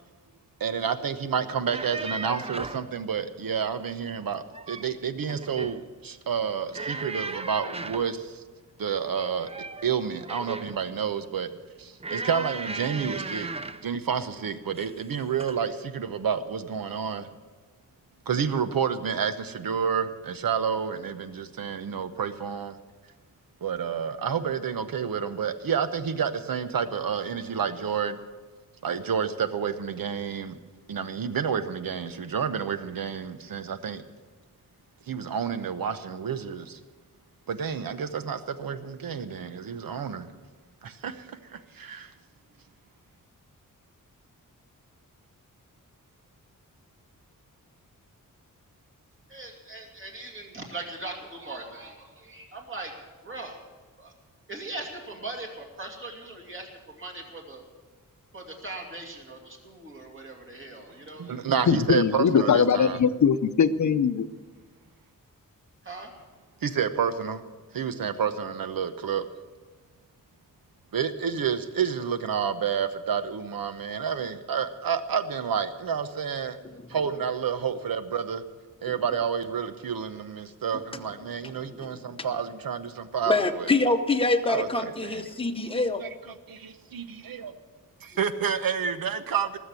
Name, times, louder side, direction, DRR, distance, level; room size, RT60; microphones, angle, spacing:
voice 1, 0.6-8.4 8.8-9.5 9.8-13.5 13.8-17.3 18.3-22.8 23.6-28.2 28.8-30.6 30.9-34.0 35.1-36.8 37.5-40.3 40.8-41.3 41.5-42.1 61.2-63.0 63.8-63.9 66.6-67.4 67.7-69.3 70.9-76.6 76.9-78.4 78.8-83.7 84.5-85.2 85.6-87.5 88.0-89.6, right 7 dB, 85° right, 10 dB, 1.0 m, -29 dB
sound 1, 1.5-2.9 4.3-4.9 5.3-5.8 6.7-8.1 9.1-10.8 12.0-13.9 14.7-15.0 15.4-15.6, right 3 dB, 20° right, 0.4 m, -36 dB
voice 2, 49.3-52.9 53.2-53.6 54.0-54.1 54.5-57.6 58.3-61.5 65.8-66.1, right 2 dB, 35° right, 1 dB, 2.7 m, -40 dB
voice 3, 61.7-64.3, left 7 dB, 55° left, 13 dB, 0.7 m, -21 dB
voice 4, 83.3-86.0, left 3 dB, 15° left, 6 dB, 0.8 m, -25 dB
19.5 x 7.4 x 8.3 m, 1.4 s
wide cardioid pair, 175°, 34 cm